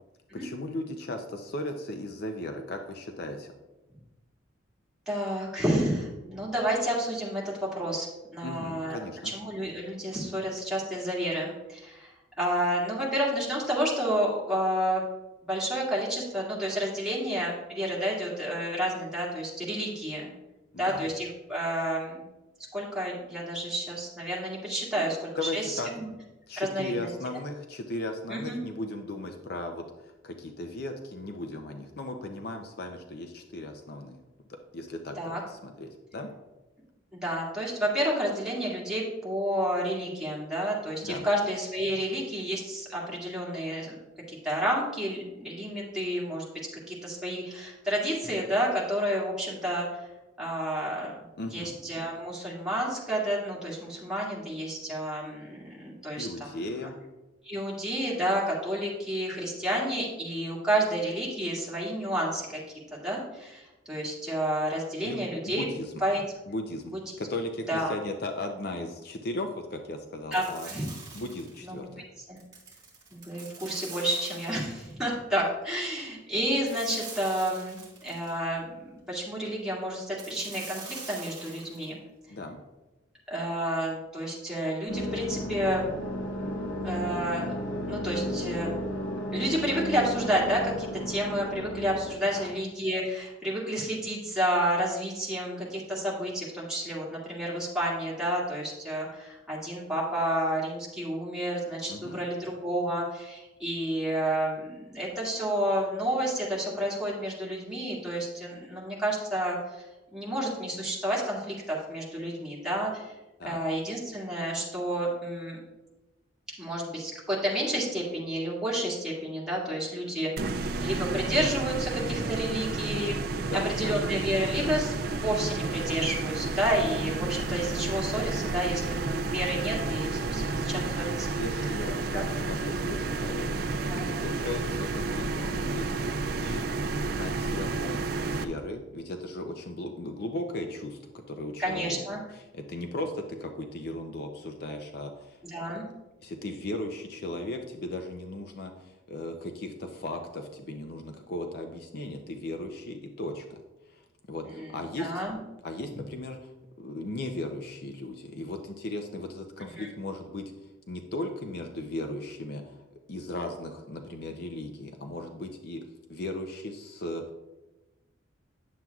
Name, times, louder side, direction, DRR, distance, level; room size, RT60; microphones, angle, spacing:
voice 1, 0.3-3.5 8.4-9.3 20.7-21.1 24.9-25.1 25.4-26.2 26.5-34.2 34.7-36.3 41.0-41.3 51.4-51.7 56.2-56.9 65.0-65.9 66.5-70.7 71.1-72.0 82.3-82.6 92.3-92.5 101.9-102.2 113.4-113.6 123.4-124.1 125.1-125.3 130.3-130.4 131.3-133.6 133.9-135.8 136.4-136.7 137.1-141.0 141.3-142.0 142.3-145.4 146.2-153.6 153.9-154.0 154.3-155.2 155.6-156.5 156.8-160.4 160.9-162.8 163.1-165.8 166.1-167.2, left 1 dB, 55° left, 5 dB, 0.5 m, -37 dB
voice 2, 5.1-8.1 8.3-9.0 9.3-12.1 12.4-15.0 15.4-20.3 20.8-22.2 22.7-26.1 26.6-27.1 28.3-28.6 35.2-35.4 37.1-43.9 44.3-46.4 46.9-50.1 50.4-51.2 51.5-56.6 57.4-62.6 62.9-65.7 66.0-66.2 67.7-68.0 70.3-70.9 71.6-71.9 72.3-72.4 73.1-82.0 83.3-85.8 86.3-86.4 86.8-87.5 87.9-88.7 89.3-109.8 110.1-113.1 113.4-115.6 116.6-120.3 120.8-123.2 123.5-131.3 132.1-132.2 133.9-134.1 141.6-142.2 145.5-145.8 154.4-155.4 159.8-159.9, equal, 5° right, -6 dB, 2.0 m, -30 dB
sound 1, 70.3-71.7 72.4-74.9 76.7-78.4 80.2-81.9, right 4 dB, 20° right, 1.9 m, -44 dB
sound 2, 84.9-92.2, equal, 90° left, 1.1 m, -34 dB
sound 3, 120.4-138.4, right 3 dB, 50° right, 0.4 m, -31 dB
9.3 x 7.3 x 2.3 m, 1.1 s
head